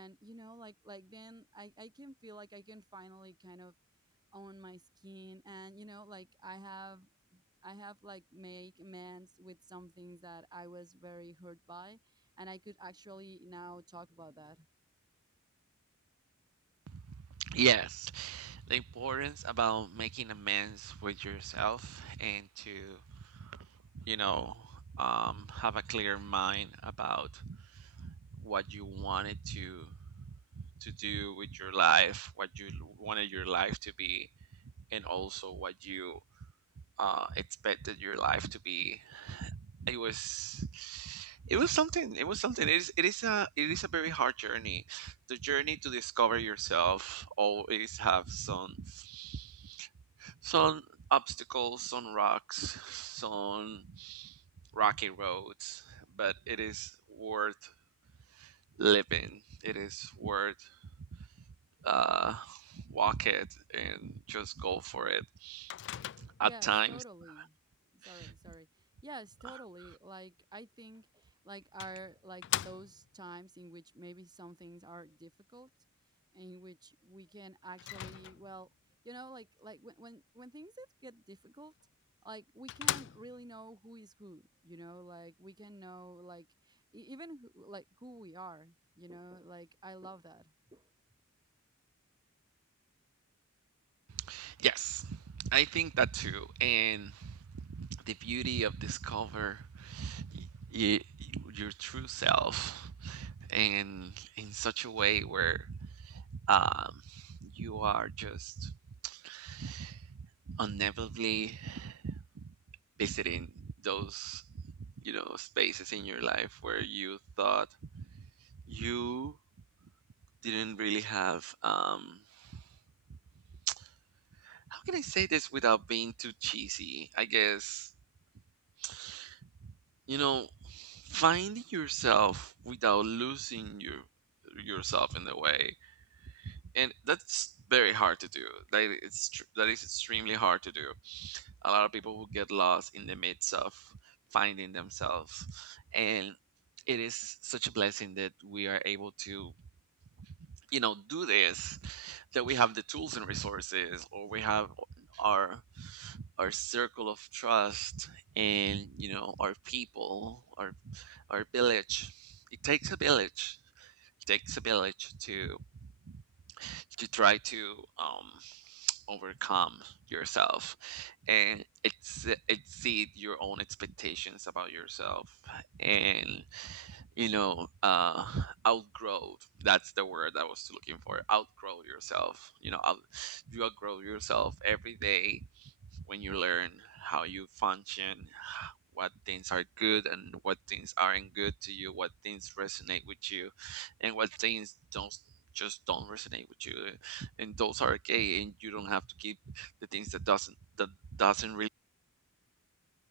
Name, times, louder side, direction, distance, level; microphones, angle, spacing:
voice 1, 0.0-3.7 4.3-14.7 66.4-67.6 68.0-68.7 69.0-75.7 76.3-78.7 79.0-81.7 82.2-90.9, right 2 dB, 20° right, 5.2 m, -50 dB
voice 2, 17.4-23.0 23.4-23.5 23.9-24.7 24.9-27.6 28.0-29.9 30.8-34.3 34.9-36.2 37.0-49.9 50.2-50.9 51.1-54.3 54.7-57.5 58.4-58.5 58.8-60.7 61.8-65.7 66.4-67.0 68.0-68.3 94.3-97.3 97.7-105.8 106.0-106.2 106.5-108.7 109.0-110.0 110.5-112.2 113.0-114.4 115.0-117.7 117.9-118.1 118.7-119.4 120.4-122.2 122.5-122.6 123.7-123.8 124.4-127.9 128.8-129.4 130.1-134.0 134.5-135.7 136.4-143.8 144.3-146.4 146.9-149.5 150.7-154.9 155.1-162.4 162.6-163.9 164.3-165.6 166.1-166.2 166.6-185.4 186.1-195.2 195.6-201.7, right 8 dB, 90° right, 0.5 m, -33 dB
Microwave oven, 65.7-66.6 70.9-71.0 71.8-73.2 77.8-78.7 81.8-81.9 82.3-82.4 82.7-83.5, left 13 dB, 55° left, 0.4 m, -38 dB
head